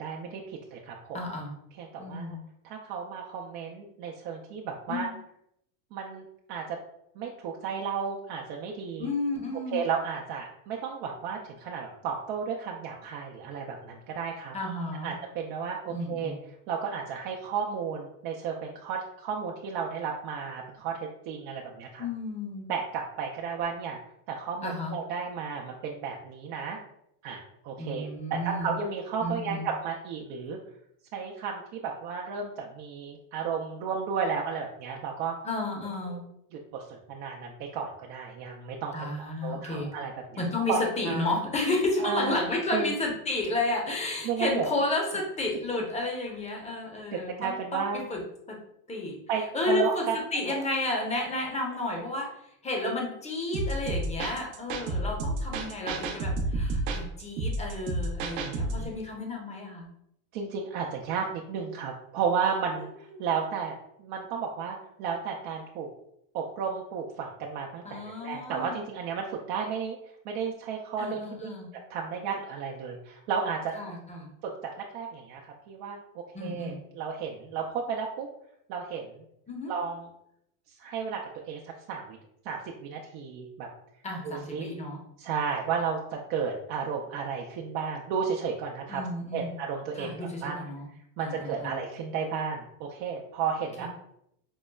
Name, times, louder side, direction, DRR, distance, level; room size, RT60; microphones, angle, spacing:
voice 1, 0.0-1.2 1.8-2.4 2.6-5.1 5.9-6.8 7.2-9.1 9.7-14.6 15.0-16.3 16.7-22.1 22.7-24.0 24.3-26.8 27.2-30.6 31.1-35.4 36.0-36.2 36.7-40.4 40.7-41.3 42.0-42.4 42.7-43.0 44.2-44.8 47.4-48.0 49.3-50.2 50.5-50.7 58.4-58.9 60.3-65.9 66.3-70.0 70.2-71.6 71.9-73.7 74.4-74.5 74.9-78.3 78.7-79.2 79.7-80.1 80.8-82.2 82.5-83.7 84.2-84.7 85.2-89.0 89.3-90.6 91.2-93.9, right 6 dB, 50° right, 0 dB, 0.5 m, -33 dB
voice 2, 1.1-1.5 2.0-2.4 4.9-5.1 9.0-9.8 14.5-15.1 15.9-16.3 22.0-22.7 24.6-24.9 27.8-28.7 29.2-29.7 35.4-36.2 38.9-39.9 40.4-47.8 48.1-48.2 48.5-48.6 48.9-49.2 49.5-52.3 52.6-59.9 63.2-63.3 67.8-68.8 71.0-71.7 73.7-74.3 76.3-76.8 79.5-79.7 84.0-85.0 88.9-89.5 90.0-90.9 91.2-91.8 93.8-93.9, left 2 dB, 15° left, 0 dB, 0.8 m, -32 dB
sound 1, 53.5-58.9, right 2 dB, 80° right, 0.8 m, -31 dB
5.3 x 2.0 x 2.3 m, 0.76 s
supercardioid pair, 110°, 49 cm